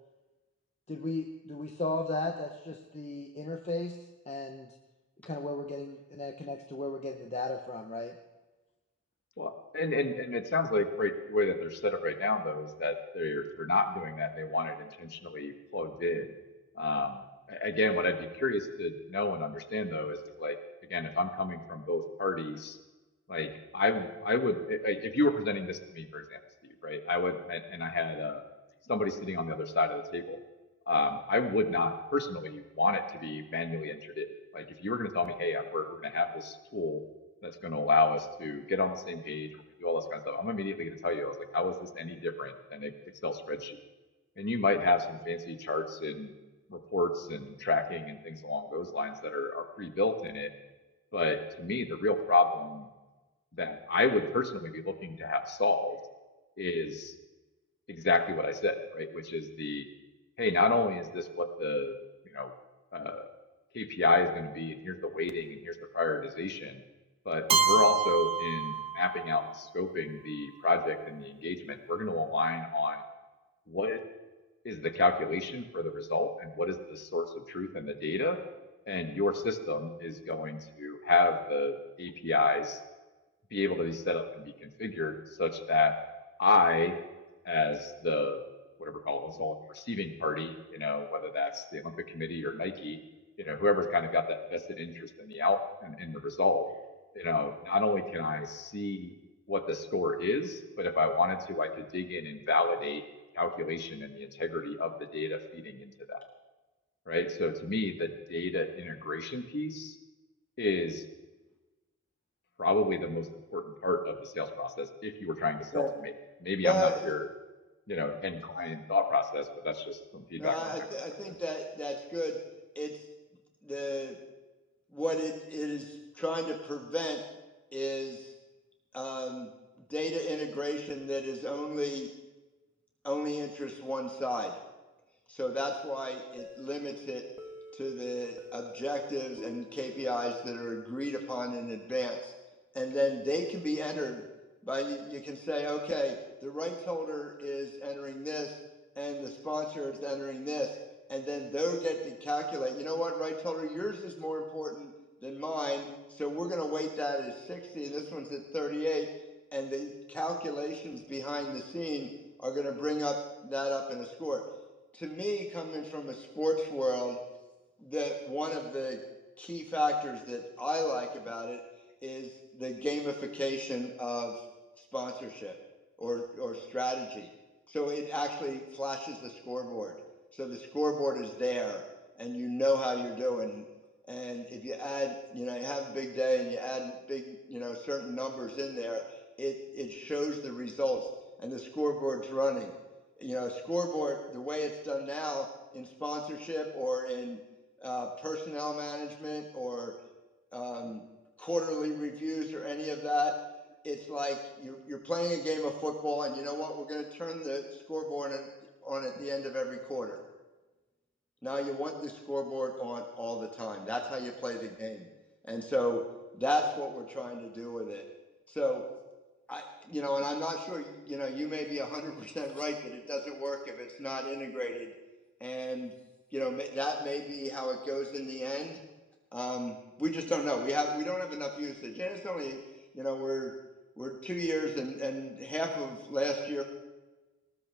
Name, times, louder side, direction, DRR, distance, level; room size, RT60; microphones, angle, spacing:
voice 1, 0.9-4.7 5.3-8.2, left 2 dB, 35° left, 4 dB, 0.9 m, -36 dB
voice 2, 9.4-16.3 16.8-17.2 17.5-20.6 20.9-22.8 23.3-26.4 26.8-28.4 28.9-30.4 30.9-37.0 37.4-39.5 39.8-42.9 43.2-43.8 44.4-46.3 46.7-50.5 51.1-52.8 53.5-56.0 56.6-57.1 57.9-59.9 60.4-61.9 62.3-62.5 62.9-63.3 63.7-66.8 67.2-73.0 73.7-74.0 74.6-78.4 78.9-82.8 83.5-86.0 86.4-86.9 87.4-88.4 88.8-93.0 93.4-96.7 97.1-99.1 99.5-103.0 103.3-106.2 107.1-109.9 110.6-111.0 112.6-113.3 113.5-116.1 116.4-117.3 117.9-120.9 121.3-121.4, left 3 dB, 55° left, 9 dB, 1.2 m, -30 dB
Keyboard (musical), 67.5-69.4, right 6 dB, 30° right, 1.0 m, -28 dB
voice 3, 116.6-117.1 120.4-122.3 122.7-123.0 123.6-124.2 124.9-127.2 127.7-128.3 128.9-129.5 129.9-132.1 133.0-134.5 135.3-137.2 137.7-142.3 142.7-144.2 144.6-146.2 146.4-148.6 149.0-150.8 151.1-154.9 155.2-159.1 159.5-162.1 162.4-163.2 163.4-164.4 164.9-167.2 167.8-169.0 169.4-171.6 172.0-174.4 174.8-175.5 176.0-177.3 177.7-179.9 180.3-181.8 182.2-183.6 184.1-191.1 191.4-192.7 193.2-195.4 195.7-197.4 197.8-199.9 200.5-201.0 201.4-203.3 203.8-208.4 208.8-210.2 211.4-215.1 215.4-216.0 216.3-218.0 218.5-218.8 219.5-224.9 225.4-225.9 226.3-228.8 229.3-232.6 232.9-233.5 234.0-236.6, equal, 5° left, 1 dB, 1.5 m, -34 dB
sound 1, 136.4-141.1, left 2 dB, 10° right, 1.4 m, -49 dB
19.5 x 19.5 x 3.5 m, 1.1 s
head